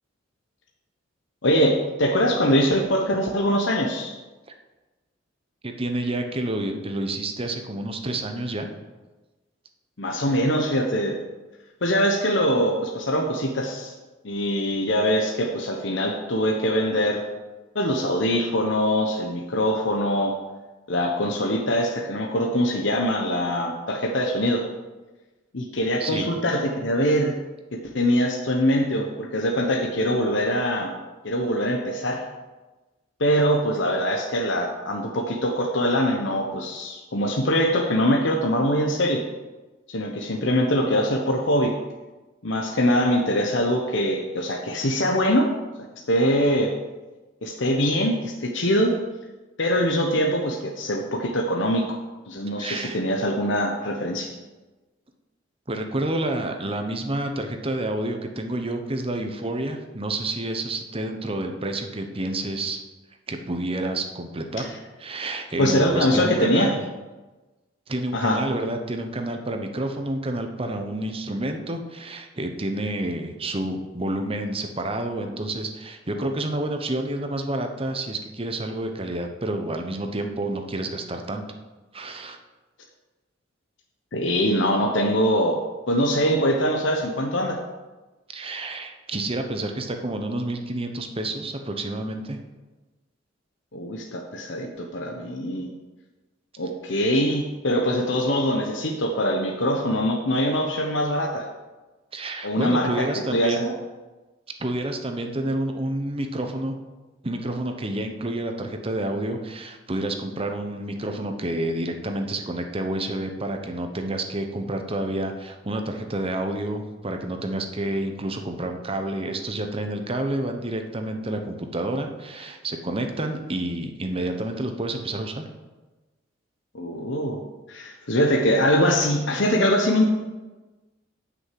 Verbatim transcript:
Oye, ¿te acuerdas cuando hice el podcast hace algunos años? Que tiene ya que lo, que lo hiciste hace como unos tres años ya. Más o menos, fíjate. Pues ya ves que lo, pues pasaron cositas y ya ves que pues al final tuve que vender pues los audífonos, el micrófono, la consolita esta que no me acuerdo cómo se llama, la tarjeta de sonido. Y quería Sí, consultarte, quería ver qué tenías tú en mente, o- porque haz de cuenta que quiero volver a, quiero volver a empezar. Pero pues la verdad es que la, ando un poquito corto de lana, y no, pues como es un proyecto que no me quiero tomar muy en serio, sino que simplemente lo quiero hacer por hobby. Más que nada me interesa algo que, o sea, que sí sea bueno, o sea, que esté, que esté bien, que esté chido, pero al mismo tiempo pues que sea un poquito económico. Entonces no sé si tenías alguna referencia. pues recuerdo la, la misma tarjeta de audio que tengo yo, que es la Euphoria. No sé si eso esté dentro del precio que pienses que pudieras completar. Pues era Eh, la pues misma tiene que un canal, tenía. tiene un canal, Ajá. ¿verdad? Tiene un canal para micrófono, un canal para un instrumento, eh, tiene su volumen separado. Entonces yo creo que es una buena opción y es la más barata si es que quieres algo de calidad, pero al mismo tiempo no quieres gastar tanto. Sí, no, no tengo, pues no sé, ahorita no sabes en cuánto anda. Quisiera pensar que está como en unos mil quinientos pesos aproximadamente. Uy, está pesadito para mí. Ok, pero pues de todos modos lo necesito para el micrófono. No, no hay una opción más barata. O una Bueno, marca que pudieras tú digas, también, "Ah, pudieras también tener un, un micrófono, un micrófono que ya incluye la tarjeta de audio. Pudieras comprar un micrófono que directamente se conecte a U S B para que no tengas que comprar todavía una tarjeta de audio, para que no tengas que incluso comprar un cable. Estos ya traen el cable, van directamente a la computadora, se conectan y inmediatamente los puedes empezar a usar. uh". Pues fíjate que algo así, fíjate que algo así me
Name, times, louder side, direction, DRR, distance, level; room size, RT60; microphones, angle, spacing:
voice 1, 1.4-4.1 10.0-11.2 11.8-13.9 14.2-17.2 17.7-20.4 20.9-24.7 25.5-27.4 27.7-30.9 31.2-32.2 33.2-39.2 39.9-41.8 42.4-45.5 46.1-46.7 47.4-49.0 49.6-52.0 52.3-54.3 65.6-66.7 68.1-68.4 84.1-85.6 85.9-87.6 93.7-95.7 96.6-101.5 102.4-103.7 126.7-130.1, equal, 65° left, 2 dB, 1.0 m, -23 dB
voice 2, 5.6-8.7 26.0-26.3 52.6-53.0 55.7-62.8 63.3-64.7 65.0-66.8 67.9-81.4 81.9-82.4 88.3-92.4 96.9-97.0 102.1-103.7 104.6-106.7 107.2-125.4, right 1 dB, 30° right, 5 dB, 1.0 m, -29 dB
8.6 x 6.3 x 7.6 m, 1.2 s
head